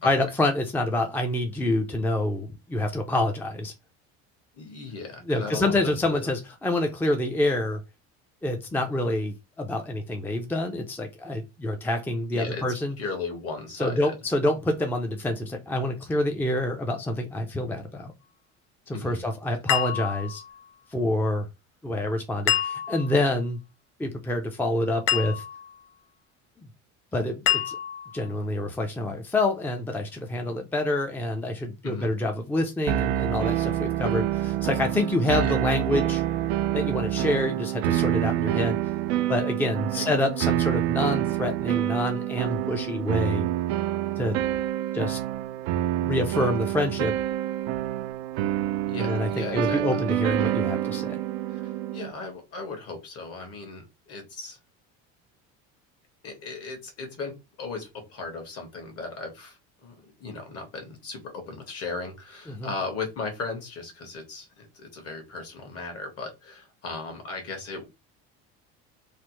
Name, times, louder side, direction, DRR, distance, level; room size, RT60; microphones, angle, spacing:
voice 1, 0.0-3.7 5.2-7.8 8.4-13.0 13.7-18.1 18.9-20.4 20.9-21.5 21.8-23.6 24.0-25.4 27.1-27.8 28.1-36.2 36.7-38.8 39.3-43.5 44.2-44.4 44.9-45.2 46.0-47.1 49.0-51.2 62.5-62.7, left 1 dB, 5° left, 4 dB, 0.5 m, -27 dB
voice 2, 4.6-6.3 12.3-12.6 13.0-14.1 18.9-19.2 31.8-32.1 35.2-35.6 39.9-40.1 48.9-50.0 51.5-53.8 54.1-54.6 56.2-59.9 60.2-67.9, left 4 dB, 45° left, 4 dB, 1.4 m, -36 dB
sound 1, 19.7-20.6 22.5-23.2 25.1-25.8 27.5-28.2, left 11 dB, 75° left, 0.6 m, -27 dB
sound 2, 32.9-52.1, right 13 dB, 90° right, 0.5 m, -27 dB
3.2 x 2.0 x 3.1 m, 0.24 s
supercardioid pair, 100°, 32 cm